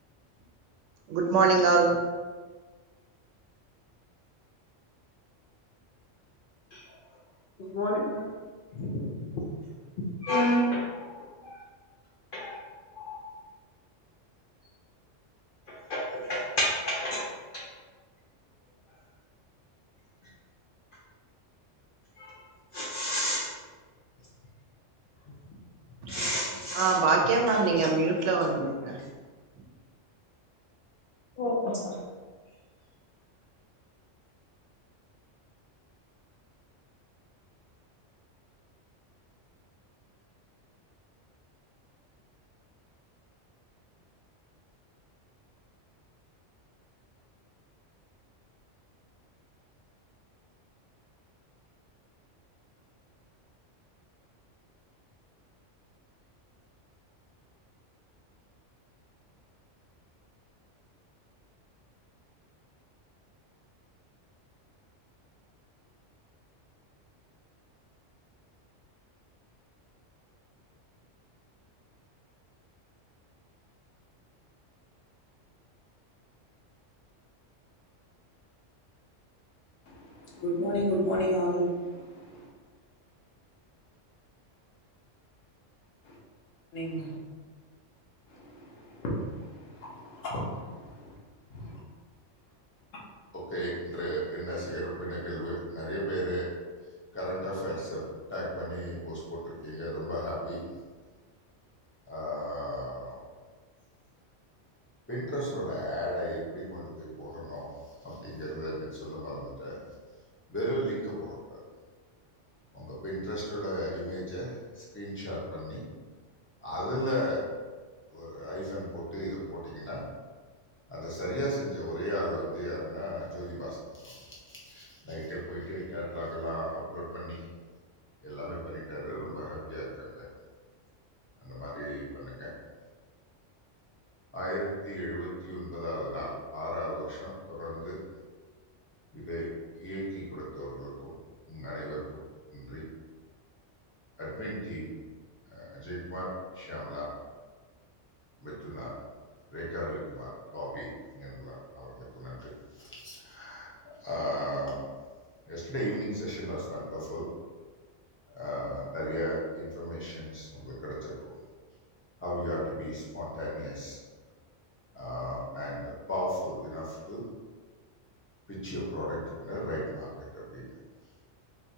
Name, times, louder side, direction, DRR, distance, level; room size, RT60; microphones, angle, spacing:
voice 1, 1.1-2.0 26.0-26.2 26.7-29.0, right 4 dB, 75° right, 1 dB, 0.9 m, -24 dB
voice 2, 7.6-8.3 8.7-9.3 10.0-11.1 11.4-11.6 12.3-12.7 13.0-13.2 15.7-17.7 22.2-22.4 22.7-23.6 25.5-25.6 26.1-27.0 27.5-27.9 31.4-32.0, left 1 dB, 60° left, -5 dB, 0.5 m, -31 dB
voice 3, 80.3-81.7 86.7-87.1 89.0-89.1 89.8-89.9 90.2-90.4 91.0-91.1 91.5-91.7, equal, 85° left, -4 dB, 1.2 m, -29 dB
voice 4, 93.3-96.5 97.1-100.6 102.1-103.2 105.1-109.8 110.5-111.6 112.7-115.8 116.6-117.5 118.1-120.0 120.9-127.5 128.2-130.3 131.4-132.5 134.3-138.0 139.1-139.5 139.8-141.1 141.5-142.2 142.5-142.8 144.2-144.9 145.5-147.1 148.4-148.9 149.5-154.8 155.5-157.3 158.3-161.3 162.2-164.0 164.9-167.3 168.5-170.6, equal, 15° left, -6 dB, 0.6 m, -36 dB
4.0 x 2.3 x 2.7 m, 1.4 s
omnidirectional pair, 1.3 m